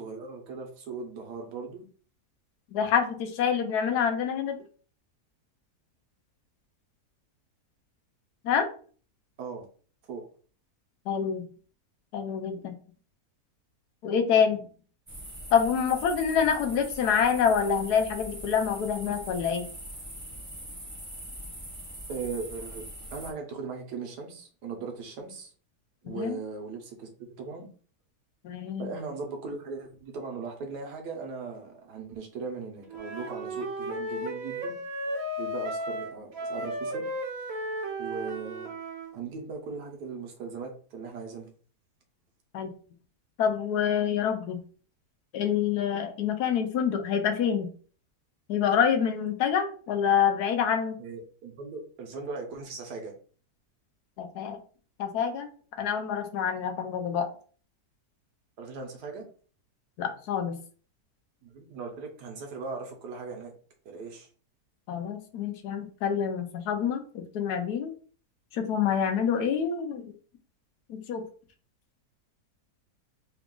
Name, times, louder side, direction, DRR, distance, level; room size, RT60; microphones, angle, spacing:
voice 1, 0.0-1.8 9.4-9.7 10.1-10.2 22.1-25.5 26.0-27.1 27.4-27.7 28.8-34.8 35.4-37.0 38.0-38.7 39.1-41.5 51.0-53.1 58.6-59.2 61.4-63.5 63.8-64.3, right 4 dB, 85° right, 2 dB, 1.5 m, -38 dB
voice 2, 2.7-4.6 8.4-8.7 11.1-11.4 12.1-12.7 14.0-14.6 15.5-19.6 26.1-26.4 28.4-28.9 42.5-42.7 43.4-44.6 45.3-47.7 48.5-51.0 54.2-54.6 55.0-55.5 55.8-57.3 60.0-60.6 64.9-67.9 68.5-70.1 70.9-71.2, left 7 dB, 80° left, 5 dB, 1.2 m, -26 dB
sound 1, 15.1-23.3, right 1 dB, 15° right, 0.7 m, -42 dB
Wind instrument woodwind instrument, 32.9-39.1, equal, 65° right, 1.1 m, -34 dB
3.9 x 2.4 x 3.7 m, 0.42 s
omnidirectional pair, 1.7 m